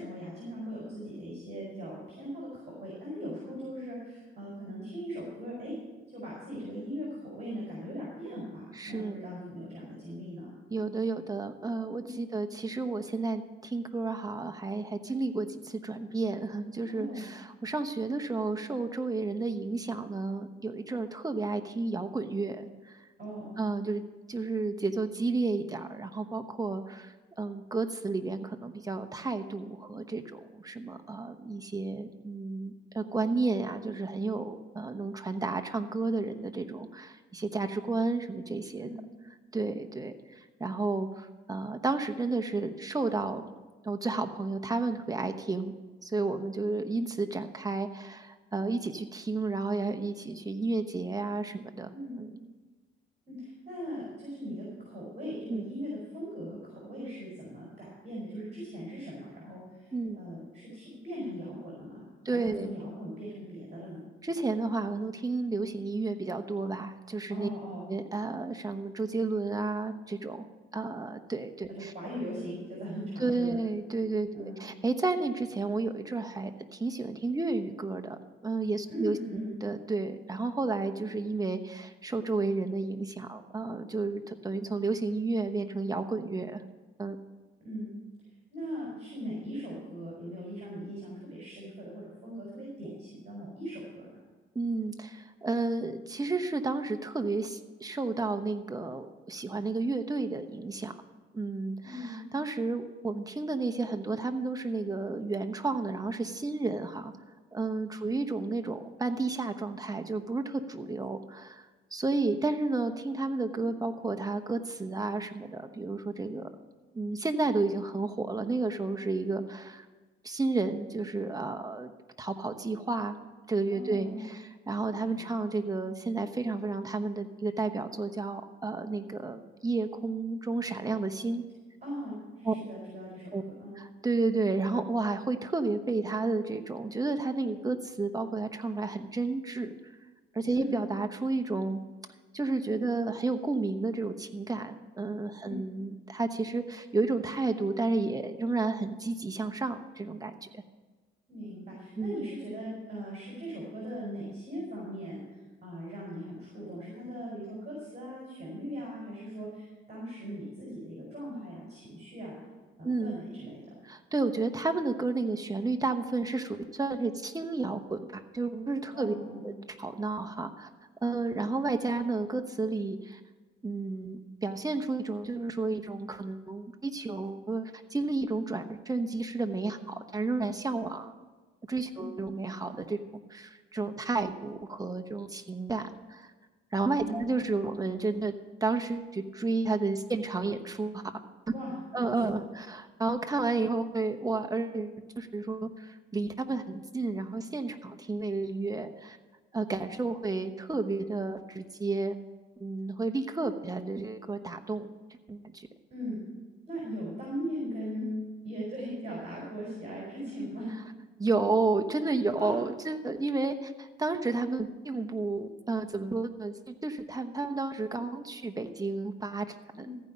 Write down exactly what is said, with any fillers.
候呀，经常会有自己的一些比较偏好的口味，但是有时候就是，呃，可能听一首歌，诶，就把自己这个音乐口味呢，感觉有点儿变化，呃，不是。知道你有没有这样的经历呢？有的有的，呃，我记得其实我现在听歌儿哈，还还经历过几次转变。就是哦。我上学的时候受周围人的影响呢，有一阵儿特别爱听摇滚乐。哦。呃，就是就是节奏激烈一点儿，然后包括，嗯，歌词里边可能比较有态度和这种什么，呃，一些，嗯，呃，观念呀，就是很有呃，能传达唱歌的人的这种一些价值观什么这些的。嗯。对对，然后，呃，当时真的是受到我最好朋友他们特别爱听，所以我们就是因此展开，呃，一起去听，然后也一起去音乐节呀什么的，嗯。嗯。嗯，那就是你的口味，这个嗯。音乐的风格和口味是怎么改变的？就是之前是什么，然后，嗯。呃，是听变成摇滚了吗？还是从对。摇滚变成别的了呢？之前的话可能听流行音乐比较多吧，就是那哦哦。些，呃，像周杰伦啊这种，呃，对对。那就华语流行，就咱们常说的。对，对对对。嗯。诶，在那之前我有一阵儿还挺喜欢听粤语歌儿的，嗯，也算流行嗯嗯。的，对。然后后来就是因为受周围人的影响，呃，就是等等于从流行音乐变成摇滚乐，嗯。嗯，那是哪一首歌，有没有一让你印象特别深刻的，或者风格特别典型的某一首歌呢？嗯，呃，其实是当时特别喜受到那个喜欢那个乐队的影响。嗯，嗯。当时我们听的那些很多他们都是那个原创的，然后是新人哈，嗯，处于一种那种半地下状态，就不是特主流。所以但是呢，听他们的歌，包括它歌词啊什么的，比如说这个嗯，现在都已经很火了，那个时候是一个新人，就是，呃，逃跑计划这个乐队，哦。然后他们唱这个现在非常非常他们的一个代表作叫，呃，那个夜空中闪亮的星。哦，哦，是的，知道这首歌，嗯。对，对对对，然后，哇，会特别被他的这种觉得他那个歌词，包括他唱出来很真挚，而且也表嗯。达出一种就是觉得很有共鸣的这种情感。嗯，嗯。很他其实有一种态度，但是也仍然很积极向上，这种感觉。明白，那嗯。你是觉得，呃，是这首歌的哪些方面，啊，让你很触动？是它的比如说歌词啊、旋律呀，还是说当时你自己的一个状态呀、情绪啊，呃，氛嗯。围之类的？对，我觉得他们的歌那个旋律大部分是属于算是轻摇滚吧，就不是特别哦。地吵闹哈。呃，然后外加呢，歌词里，嗯，表现出一种就是说一种可能追求经历一种转瞬即逝的美好，但仍然向往追求这种美好的这种这种态度和这种情感。然后外加就是我们真的当时去追他的现场演出哈。哇，嗯嗯，然后看完以后会哇，而且就是说离他们很近，然后现场听那个音乐，呃，感受会特别地直接，嗯，会立刻被他的这个歌打动，这种感觉。嗯，那有当面跟乐队表达过喜爱之情吗？有，真的有，真的。因为当时他们并不呃，怎么说呢，就就是他们他们当时刚去北京发展。嗯。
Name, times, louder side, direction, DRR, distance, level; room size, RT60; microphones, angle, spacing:
voice 1, 0.0-5.7 6.1-10.5 12.0-12.2 16.9-17.3 23.2-23.6 38.8-39.0 51.9-52.2 53.3-64.0 67.3-67.8 71.7-73.6 74.3-74.6 78.9-79.5 87.6-87.9 88.5-94.1 101.8-102.1 108.0-108.2 123.7-124.2 125.1-125.6 131.8-133.3 133.6-133.8 140.5-140.7 145.4-145.6 151.3-162.4 162.8-163.6 168.9-169.4 181.9-182.1 187.0-187.3 191.5-192.4 205.9-206.2 206.7-208.1 208.4-210.7 212.3-212.6 219.7-220.0, equal, 35° right, -4 dB, 4.8 m, -39 dB
voice 2, 8.8-9.2 10.7-23.1 23.6-24.0 24.3-38.9 39.5-43.4 43.8-45.7 46.0-52.3 55.5-55.6 59.9-60.2 62.2-62.7 64.2-67.5 67.9-70.4 70.7-71.9 73.2-79.2 79.5-86.6 87.0-87.2 94.5-100.9 101.3-107.1 107.5-111.7 111.9-116.5 116.9-119.9 120.2-121.9 122.2-123.2 123.5-131.4 132.4-132.5 133.3-133.4 133.8-139.7 140.3-141.8 142.3-150.6 152.0-152.2 162.8-163.2 163.8-169.1 169.4-169.5 169.8-170.7 171.0-173.2 173.6-177.6 177.9-181.1 181.7-183.0 183.3-186.3 186.7-188.3 188.6-191.1 191.9-199.2 199.5-202.3 202.6-204.9 205.3-205.7 208.0-208.1 211.2-219.9, right 3 dB, 20° right, 6 dB, 1.0 m, -32 dB
14.5 x 5.3 x 8.6 m, 1.3 s
cardioid pair, 90°, 20 cm